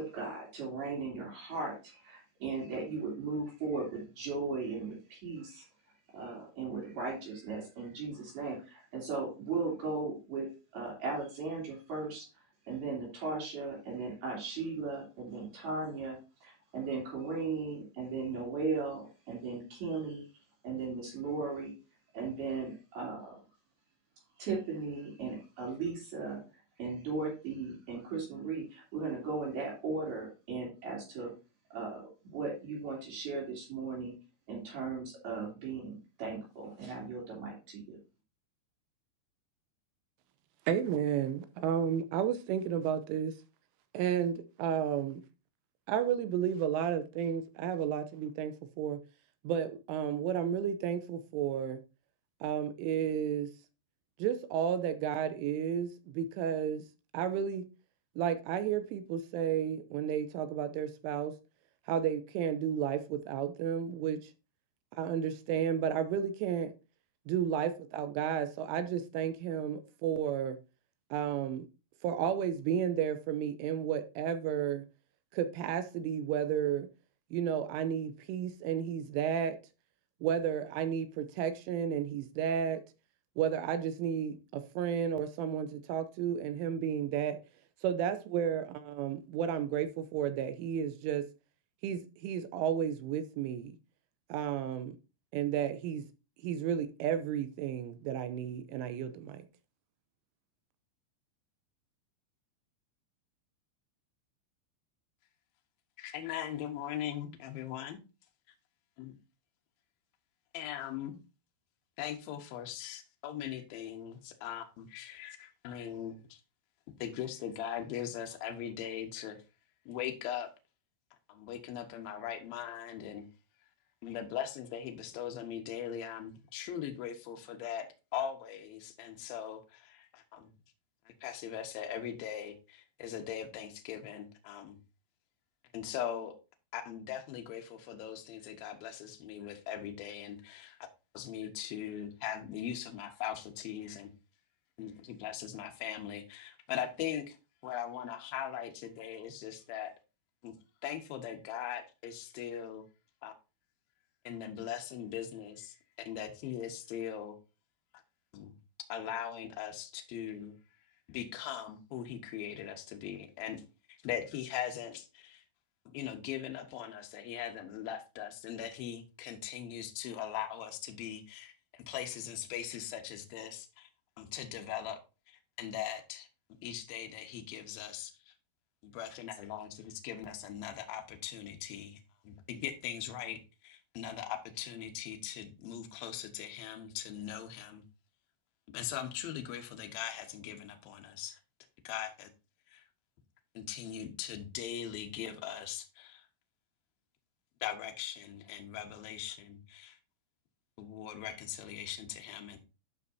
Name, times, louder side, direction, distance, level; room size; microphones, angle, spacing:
voice 1, 0.0-5.6 6.1-12.3 12.7-20.2 20.6-21.7 22.1-23.4 24.4-26.4 26.8-31.3 31.7-34.1 34.5-38.0, right 4 dB, 55° right, 4.7 m, -37 dB
voice 2, 40.7-43.4 43.9-45.2 45.9-49.0 49.4-51.8 52.4-53.5 54.2-56.8 57.1-57.7 58.2-61.3 61.9-64.2 64.9-66.7 67.3-70.6 71.1-71.7 72.0-74.9 75.3-76.9 77.3-79.6 80.2-82.8 83.4-87.4 87.8-91.2 91.8-93.8 94.3-95.0 95.3-96.0 96.4-99.4, right 9 dB, 85° right, 3.2 m, -32 dB
voice 3, 106.0-108.0 109.0-109.1 110.5-111.2 112.0-116.4 117.0-119.4 119.9-120.5 121.3-123.3 124.0-130.5 131.1-134.8 135.7-136.4 136.7-140.8 141.1-144.1 144.8-147.4 147.6-149.9 150.4-150.6 150.8-152.8 153.2-153.3 154.2-155.8 156.1-157.4 158.3-158.6 158.9-160.6 161.1-163.6 163.9-165.4 165.9-173.9 174.2-175.0 175.3-176.3 176.6-178.3 178.8-187.8 188.7-191.4 191.8-192.3 192.7-192.8 193.5-196.3 197.6-200.0 200.8-202.6, left 10 dB, 75° left, 2.3 m, -40 dB
12.0 x 5.8 x 2.7 m
omnidirectional pair, 5.6 m